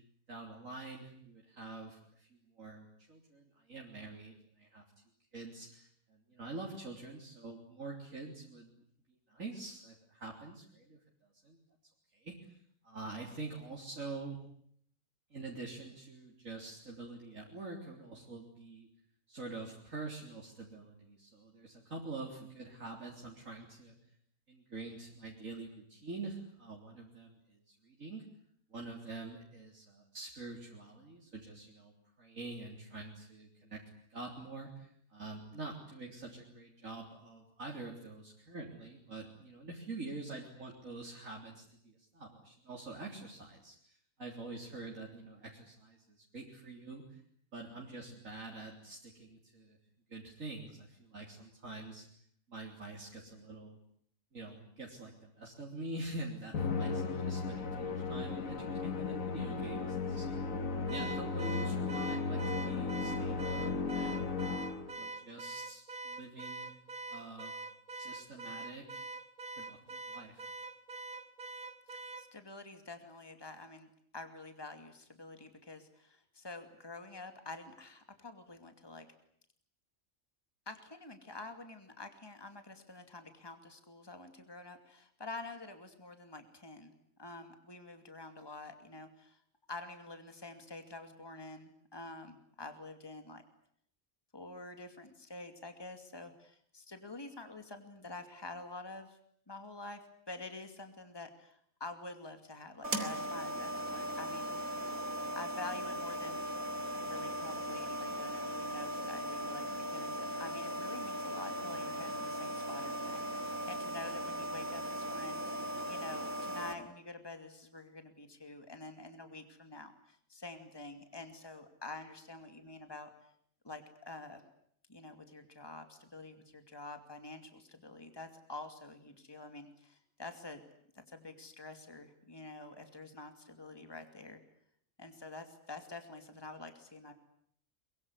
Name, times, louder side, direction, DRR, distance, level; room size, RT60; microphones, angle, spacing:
voice 1, 0.3-4.8 5.3-8.7 9.3-11.6 12.1-12.6 12.8-14.4 15.3-18.9 19.3-24.0 24.5-28.3 28.7-33.8 34.1-43.8 44.2-47.2 47.5-49.8 50.1-52.1 52.5-53.8 54.3-60.5 60.9-64.3 64.9-66.8 67.1-67.5 67.9-69.1 69.6-70.5, right 3 dB, 70° right, -2 dB, 4.1 m, -46 dB
Musical instrument, 56.5-65.1, left 4 dB, 70° left, 2.2 m, -35 dB
Car / Alarm, 60.9-72.3, right 3 dB, 35° right, 1.6 m, -44 dB
voice 2, 71.9-79.1 80.7-86.9 87.2-89.4 89.7-93.4 94.3-99.2 99.5-100.0 100.3-104.8 105.3-106.5 107.1-123.1 123.6-124.4 124.9-130.6 130.9-134.4 135.0-137.1, left 2 dB, 15° left, 7 dB, 2.6 m, -48 dB
sound 1, 102.8-116.7, equal, 85° right, 3.2 m, -38 dB
24.0 x 22.5 x 9.8 m, 0.66 s
omnidirectional pair, 1.4 m